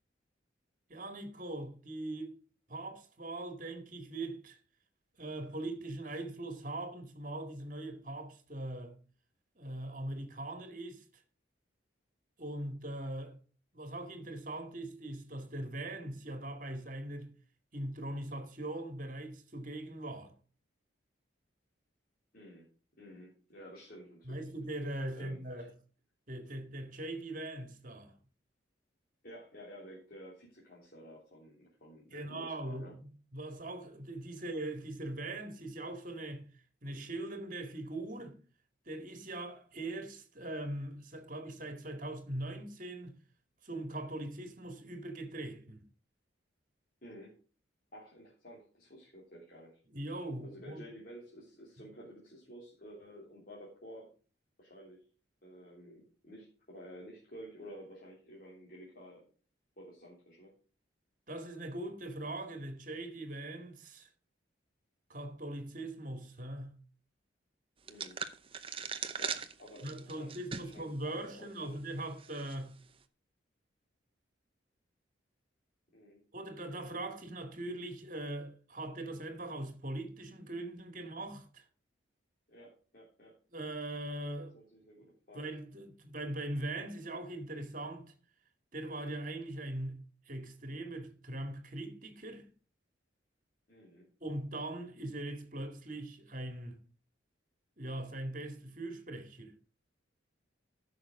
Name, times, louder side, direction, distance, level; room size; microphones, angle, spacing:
voice 1, 0.9-2.3 2.7-4.6 5.2-9.0 9.6-11.0 12.4-13.4 13.7-17.3 17.7-20.3 24.2-25.7 26.3-28.1 32.1-36.5 36.8-38.4 38.9-43.1 43.6-45.8 49.9-50.8 61.3-64.1 65.1-66.8 69.8-72.8 76.3-81.6 83.5-84.5 85.3-88.1 88.7-92.5 94.2-96.8 97.8-99.5, right 1 dB, 45° right, 2.1 m, -41 dB
voice 2, 22.3-22.7 23.0-24.4 25.1-25.7 29.2-32.9 47.0-47.3 47.9-49.8 50.4-54.1 54.6-55.0 55.4-59.2 59.8-60.5 67.9-68.2 69.2-70.3 70.6-71.8 75.9-76.2 82.5-83.3 84.4-85.5 93.7-94.1, equal, 50° left, 3.3 m, -52 dB
sound 1, 67.9-70.9 71.3-71.4 72.2-72.6, right 6 dB, 30° right, 0.7 m, -40 dB
14.5 x 6.5 x 3.8 m
head